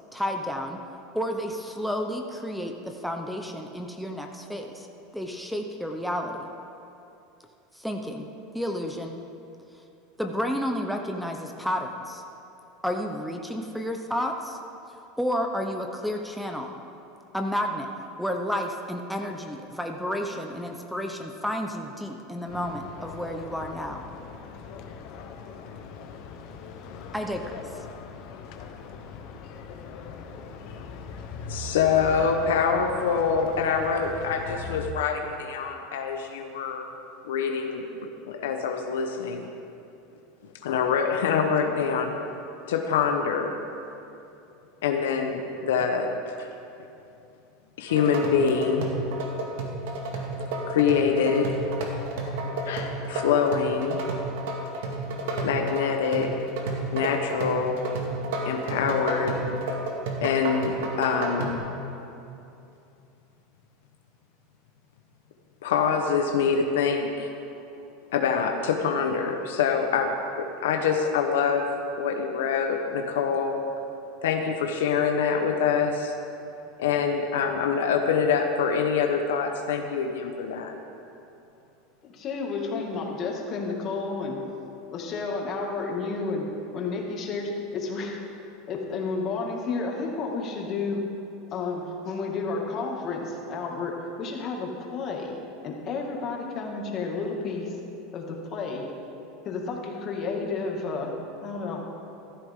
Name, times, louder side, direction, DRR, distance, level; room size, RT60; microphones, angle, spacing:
voice 1, 0.1-0.8 1.1-4.9 5.1-6.5 7.7-8.3 8.5-9.2 10.2-12.2 12.8-14.6 15.2-16.7 17.3-17.9 18.2-24.0 27.1-27.6, equal, ahead, 3 dB, 0.9 m, -31 dB
sound 1, 22.5-34.9, left 4 dB, 60° left, 1.1 m, -40 dB
voice 2, 31.5-36.9 37.2-39.5 40.6-42.1 42.7-43.5 44.8-46.5 47.8-49.6 50.7-51.5 51.9-54.0 55.4-56.3 56.9-57.8 58.4-59.7 60.2-61.5 65.6-67.3 68.1-73.6 74.2-76.1 76.8-80.7, left 6 dB, 85° left, 4 dB, 1.0 m, -25 dB
sound 2, 47.9-61.6, right 2 dB, 80° right, 2.1 m, -31 dB
voice 3, 82.1-84.4 84.9-86.5 86.7-88.2 88.7-91.0 91.5-95.4 95.6-97.7 98.1-98.9 99.4-101.1 101.4-101.8, left 4 dB, 40° left, 0 dB, 2.2 m, -31 dB
14.5 x 12.5 x 3.8 m, 2.7 s
supercardioid pair, 115°, 0 cm